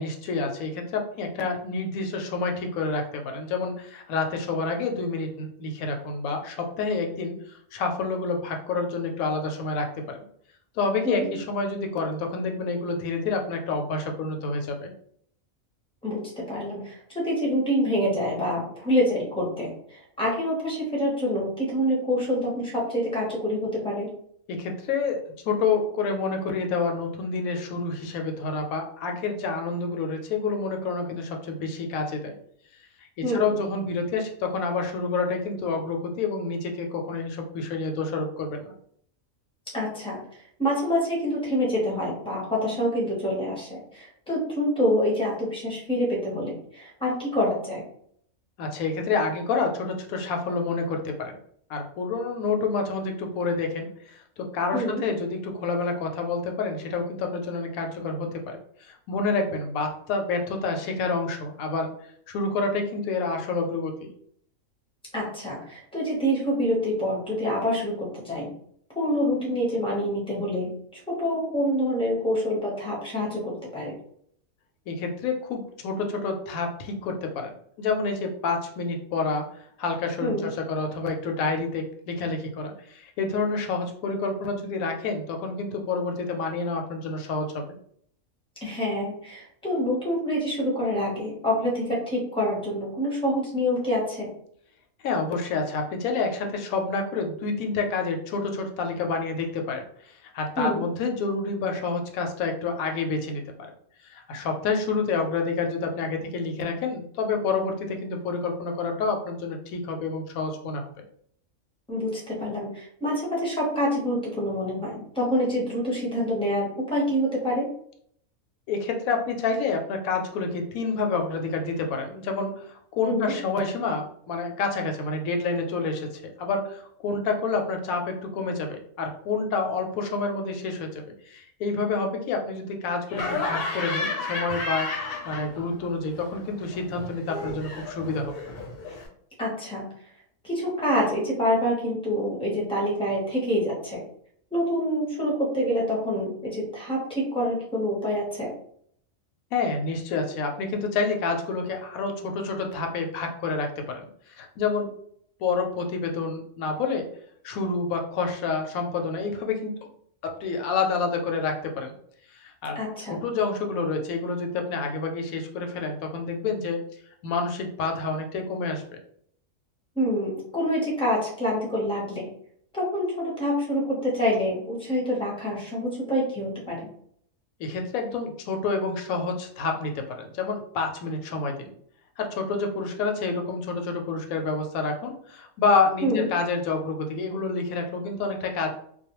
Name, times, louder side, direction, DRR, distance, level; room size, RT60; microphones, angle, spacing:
voice 1, 0.0-10.2 10.8-14.9 24.5-25.2 25.4-32.3 33.0-38.7 48.6-51.4 51.7-61.9 62.3-63.9 74.9-79.5 79.8-80.3 80.7-87.6 95.0-99.8 100.1-103.4 104.0-111.0 118.7-138.5 149.5-154.9 155.4-157.1 157.4-159.7 160.2-161.9 162.4-162.8 163.1-166.8 167.2-168.8 177.6-181.7 182.2-188.7, left 4 dB, 85° left, 3 dB, 1.0 m, -28 dB
voice 2, 16.0-24.1 33.2-33.6 39.7-40.2 40.6-47.8 54.7-55.0 65.1-68.5 68.9-73.9 80.2-80.5 88.6-94.3 100.6-100.8 111.9-117.7 123.1-123.3 139.4-139.9 140.4-144.0 144.5-148.5 162.7-163.2 170.0-172.3 172.7-176.9 186.0-186.3, equal, 5° left, -4 dB, 0.5 m, -26 dB
Laughter, 133.1-135.9 136.1-139.1, left 3 dB, 55° left, 0.7 m, -32 dB
2.3 x 2.1 x 2.9 m, 0.64 s
omnidirectional pair, 1.4 m